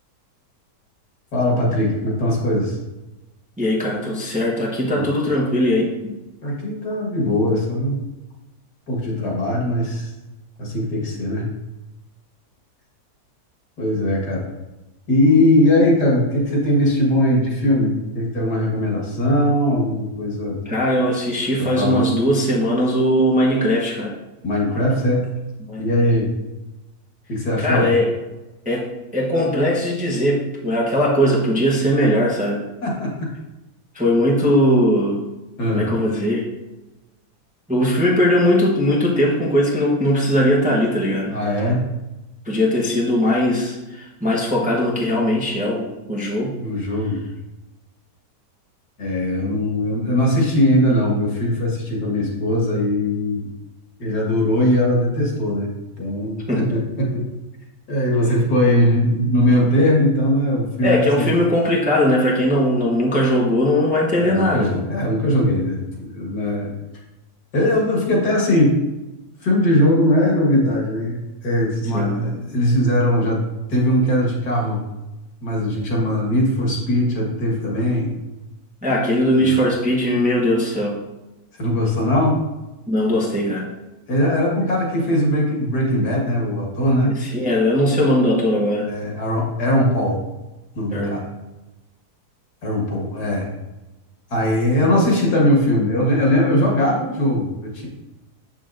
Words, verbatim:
Fala, Patrick, como é que estão as coisas? E aí, cara, tudo certo? Aqui tá tudo tranquilo, e aí? Aqui tá de boa, só um pouco de trabalho, mas assim que tem que ser, né? Pois é, cara. E, e aí, cara, o que que você tem visto de bom aí de filme? Tem que ter uma recomendação, alguma coisa Cara, eu assisti pra faz umas falar? duas semanas o Minecraft, cara. Minecraft, é? E aí, o que que você Cara, achou? é, é, é complexo de dizer. É aquela coisa, podia ser melhor, sabe? Foi muito. Como é que eu Ah, vou dizer? O filme perdeu muito, muito tempo com coisas que não, não precisaria estar ali, tá ligado? ah, é? Podia ter sido mais, mais focado no que realmente é o, o jogo. O jogo. É, eu não, eu eu não assisti ainda, não. Meu filho foi assistir com a minha esposa e ele adorou e ela detestou, né? Então. É, e você ficou aí no meio termo, então é, o filme É, que é um filme assim. complicado, né? Pra quem não, não- nunca jogou, não, não vai entender É, nunca, jo- nada. é, nunca joguei, né? Né? Eu, eu fiquei até assim, filme de jogo não é novidade, né? É, Sim. uma- eles fizeram, já teve um que era de carro, mas a gente chama Need for Speed, já teve também. É, aquele do Need for Speed, meu Deus do céu. Você não gostou, não? Não gostei, cara. Ele era com o cara que fez o Breaking, Breaking Bad, né? O ator, né? Sim, é, eu não sei o nome do ator agora. É Aaron, Aaron Paul, o nome do Aaron. cara. Aaron Paul, é. Aí eu não assisti também o filme. Eu, eu lembro, eu jogava o jogo. Eu tinha,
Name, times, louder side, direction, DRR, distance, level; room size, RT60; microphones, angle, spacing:
voice 1, 1.3-2.8 4.9-5.0 6.4-8.0 8.9-10.1 10.6-11.5 13.8-14.5 15.1-20.6 21.6-22.0 24.4-25.2 25.8-26.3 27.3-27.9 32.8-33.1 35.6-35.9 41.3-41.8 46.6-47.2 49.0-53.5 54.0-55.7 56.0-57.3 57.9-61.3 64.2-66.7 67.5-68.8 69.4-73.4 73.7-74.9 75.4-78.1 79.4-79.5 81.6-82.4 84.1-87.1 88.9-90.2 90.8-91.2 92.6-93.5 94.3-97.9, left 1 dB, 70° left, -2 dB, 2.1 m, -20 dB
voice 2, 3.6-6.1 20.6-24.1 25.6-25.9 27.6-28.1 28.6-28.8 29.1-32.6 33.9-35.2 35.7-36.5 37.7-41.3 42.4-46.5 56.5-56.7 60.8-64.7 71.9-72.1 78.8-81.0 82.9-83.7 87.0-88.9 90.9-91.1, equal, 5° right, -3 dB, 0.8 m, -19 dB
7.5 x 6.4 x 2.5 m, 1.0 s
omnidirectional pair, 1.8 m